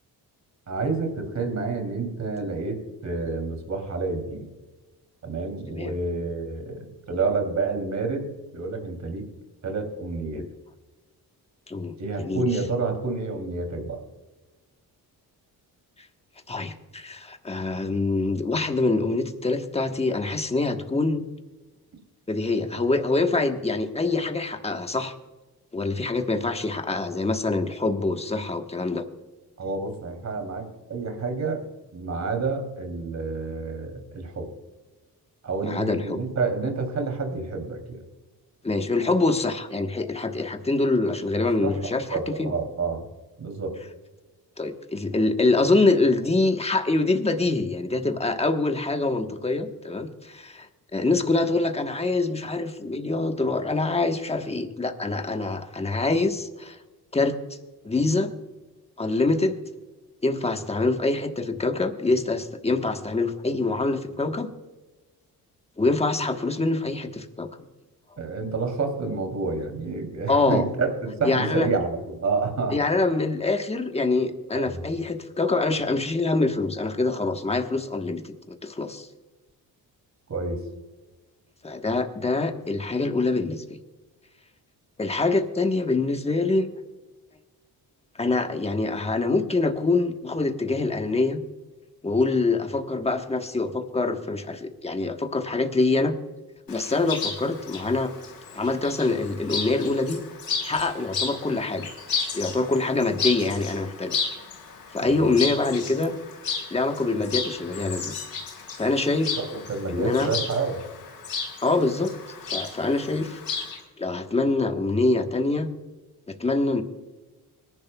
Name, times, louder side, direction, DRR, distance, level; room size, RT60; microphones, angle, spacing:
voice 1, 0.7-4.5 5.2-9.3 9.6-10.4 12.0-14.0 29.6-31.6 31.9-34.5 35.4-38.0 41.6-43.1 43.4-43.8 68.2-72.8 74.5-74.8 80.3-80.6 105.0-105.3 109.3-110.8, right 4 dB, 45° right, 4 dB, 3.0 m, -29 dB
voice 2, 11.7-12.5 16.5-21.2 22.3-25.1 25.7-29.0 35.6-36.2 38.6-42.5 44.6-50.7 50.9-56.8 57.1-57.3 57.8-58.3 59.0-59.5 60.2-64.5 65.8-67.5 70.3-70.7 71.2-71.7 72.7-78.2 78.5-79.1 81.6-83.8 85.0-86.7 88.2-91.4 92.0-96.1 96.7-98.1 98.5-100.2 100.6-101.9 102.3-104.2 104.9-106.1 106.7-108.2 108.8-109.3 109.9-110.3 111.6-112.1 112.5-113.4 114.0-115.7 116.3-116.8, left 3 dB, 15° left, 6 dB, 1.1 m, -25 dB
Chirp tweet, 96.7-113.8, left 5 dB, 65° left, 3.9 m, -33 dB
25.0 x 11.0 x 2.3 m, 1.2 s
cardioid pair, 115°, 38 cm